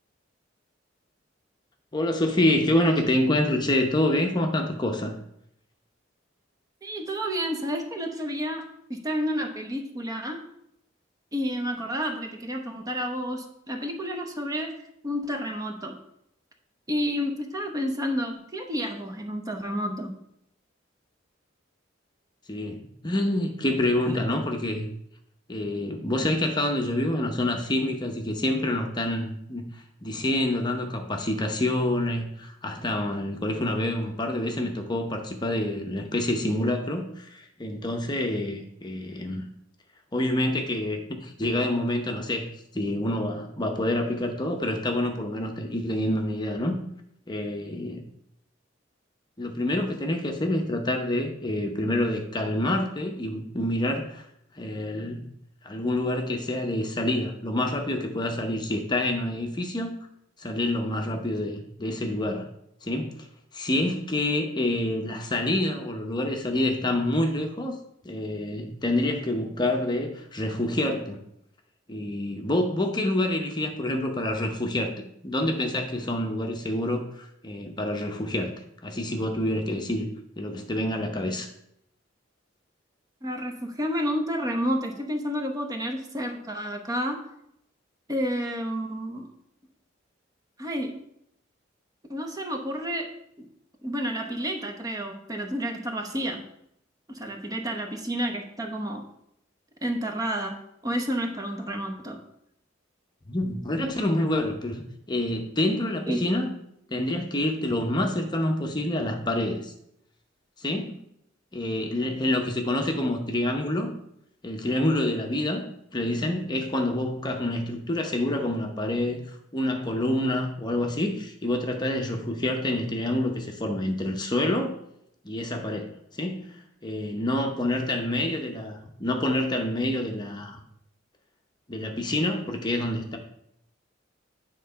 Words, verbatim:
Hola Sofía, qué bueno que te encuentro, che, ¿todo bien? ¿Cómo están tus cosas? Sí, todo bien. Sabés que el otro día estaba viendo una película y me acordaba porque te quería preguntar a vos. La película era sobre un terremoto y estaba pensando, ¿qué harías vos en un terremoto? Sí, qué pregunta, ¿no? Porque eh, vos sabés que acá donde yo vivo, en la zona sísmica, así que siempre nos están diciendo, dando capacitaciones, hasta en el colegio una vez, un par de veces me tocó participar de una especie de simulacro, entonces, eh, obviamente que llega el momento, no sé si uno va, va a poder aplicar todo, pero está bueno por lo menos te- ir teniendo una idea, ¿no? Eh, Lo primero que tenés que hacer es tratar de, eh, primero de calmarte y mirar eh, algún lugar que sea de salida, lo más rápido que puedas salir. Si estás en un edificio, salir lo más rápido de, de ese lugar, ¿sí? Si es que eh, la salida o los lugares de salida están muy lejos, eh, tendrías que buscar de refugiarte. ¿Y vos, vos qué lugar elegirías, por ejemplo, para refugiarte? ¿Dónde pensás que son lugares seguros eh, para refugiarte? Así si vos tuvieras que decir de lo que se te venga a la cabeza. Para refugiarme en un terremoto, estoy pensando que puedo tener cerca de acá. Eh, Ay, no se me ocurre. Bueno, la pileta creo, pero tendría que estar vacía. O sea, la pileta de la piscina que está como enterrada. O eso no es para un terremoto. Podría ser un buen lugar, pero eh, dentro de la piscina tendrías que irte lo más cercano posible a las paredes, ¿sí? Eh, en en lo que se conoce como triángulo, el triángulo de la vida, le dicen, es cuando vos buscas una estructura segura como una pared, una columna o algo así, y vos tratás de refugiarte en el triángulo que se forma entre el suelo y esa pared, ¿sí? Eh, no ponerte al medio de la, no ponerte al medio de la, de la piscina porque es donde está.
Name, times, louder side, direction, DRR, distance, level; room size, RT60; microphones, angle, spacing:
voice 1, 1.9-5.1 22.5-22.8 23.0-24.9 25.5-39.4 40.1-46.7 47.3-48.0 49.4-54.3 54.5-55.3 55.6-59.9 60.4-62.5 62.8-63.1 63.5-67.8 68.0-71.2 71.9-74.9 75.2-78.5 78.8-80.1 80.4-81.5 103.3-104.8 105.1-106.5 106.9-109.7 110.6-110.9 111.5-113.9 114.4-115.6 115.9-124.7 125.2-130.6 131.7-133.2, left 1 dB, 25° left, 3 dB, 0.8 m, -27 dB
voice 2, 6.8-8.6 8.9-10.4 11.3-14.7 15.0-16.0 16.9-20.1 24.1-24.2 83.2-87.2 88.1-89.3 90.6-91.0 92.1-93.1 93.4-93.5 93.8-96.4 97.1-99.0 99.8-100.6 100.8-102.2 106.1-106.2, equal, 20° right, 3 dB, 0.9 m, -30 dB
9.1 x 3.8 x 5.5 m, 0.76 s
head